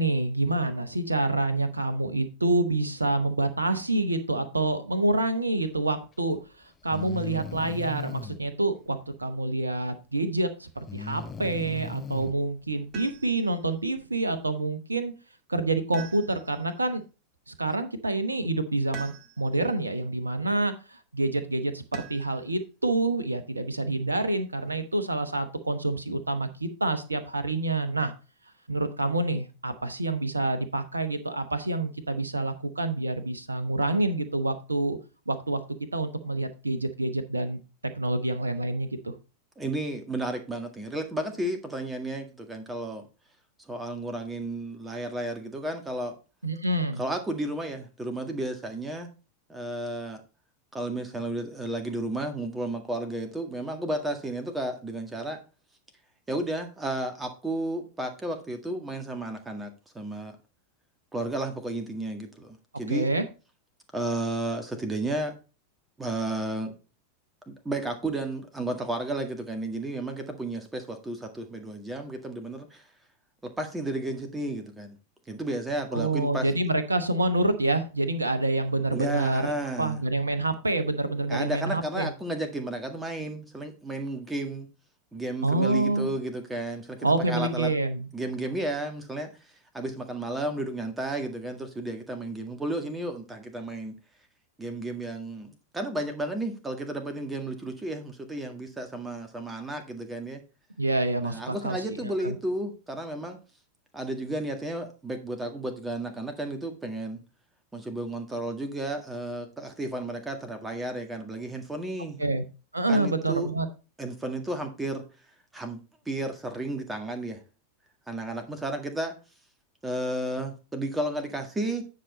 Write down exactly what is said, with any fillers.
Nih, gimana sih caranya kamu itu bisa membatasi gitu atau mengurangi gitu waktu kamu melihat layar? Maksudnya itu waktu kamu lihat gadget seperti H P atau mungkin T V, nonton T V atau mungkin kerja di komputer. Karena kan sekarang kita ini hidup di zaman modern ya, yang di mana gadget-gadget seperti hal itu ya tidak bisa dihindarin karena itu salah satu konsumsi utama kita setiap harinya. Nah, menurut kamu nih, apa sih yang bisa dipakai gitu? Apa sih yang kita bisa lakukan biar bisa ngurangin gitu waktu waktu-waktu kita untuk melihat gadget-gadget dan teknologi yang lain-lainnya gitu? Ini menarik banget nih, relate banget sih pertanyaannya gitu kan, kalau soal ngurangin layar-layar gitu kan, kalau Mhm. kalau aku di rumah ya, di rumah tuh biasanya, eee, kalau misalnya udah, eee, lagi di rumah ngumpul sama keluarga itu memang aku batasin itu, Kak, dengan cara, ya udah, eee, aku pakai waktu itu main sama anak-anak, sama keluarga lah pokoknya intinya gitu loh. Jadi, Oke. eee, setidaknya, eee, baik aku dan anggota keluarga lah gitu kan ya, jadi memang kita punya space waktu satu sampai dua jam, kita bener-bener lepas nih dari gadget nih gitu kan. Itu biasanya aku lakuin Oh, pas jadi mereka semua nurut ya? Jadi nggak ada yang enggak, benar-benar, wah nggak heeh. ada yang main H P, benar-benar nggak Nggak ada ada, yang main karena karena H P? aku ngajakin mereka tuh main, sering main game, game family gitu Oh. gitu kan. Misalnya kita pakai Oke, main alat-alat game. game-game ya, misalnya habis makan malam duduk nyantai gitu kan, terus udah kita main game, "Ngumpul yuk sini yuk," entah kita main game-game yang karena banyak banget nih kalau kita dapetin game lucu-lucu ya, maksudnya yang bisa sama sama anak gitu kan ya. Iya iya, masuk Nah, aku akal sengaja sih, tuh bener. beli itu, karena memang ada juga niatnya baik buat aku, buat juga anak-anak kan itu pengen mencoba ngontrol juga, eee, keaktifan mereka terhadap layar ya kan, apalagi handphone nih. Oke. Heeh, Kan bener itu banget. handphone itu hampir hampir sering di tangan ya. Anak-anak mah sekarang kita, eee, di kalau nggak dikasih,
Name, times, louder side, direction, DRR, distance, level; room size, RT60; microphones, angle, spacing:
voice 1, 0.0-6.4 6.8-15.1 15.5-17.0 17.5-28.1 28.7-35.0 35.3-35.6 35.9-37.6 38.0-39.1 46.4-47.0 62.9-63.2 75.9-79.5 79.8-82.1 85.4-86.1 87.0-88.1 100.8-102.3 112.2-112.4 112.7-113.7, right 2 dB, 80° right, 10 dB, 0.9 m, -27 dB
Breathing, 6.0-6.1 6.9-8.4 10.9-12.3, left 4 dB, 20° left, 0.6 m, -38 dB
sound 1, 12.9-13.6 15.9-16.7 18.9-19.6 21.9-22.4 24.1-24.8, right 6 dB, 35° right, 1.5 m, -44 dB
voice 2, 39.6-43.0 43.7-46.2 47.0-49.1 49.5-50.2 50.7-55.4 56.3-60.4 61.1-63.1 63.9-65.4 66.0-66.7 67.7-72.8 73.4-75.0 75.3-76.5 78.9-80.0 81.3-84.7 85.1-87.7 88.1-89.3 89.7-93.9 94.6-100.4 101.2-103.4 103.9-107.2 107.7-112.2 112.9-113.5 114.0-115.0 115.5-117.4 118.1-119.1 119.8-121.8, right 1 dB, 10° right, 5 dB, 1.8 m, -33 dB
10.0 x 5.1 x 4.0 m, 0.32 s
figure-of-eight pair, 90°, 0 cm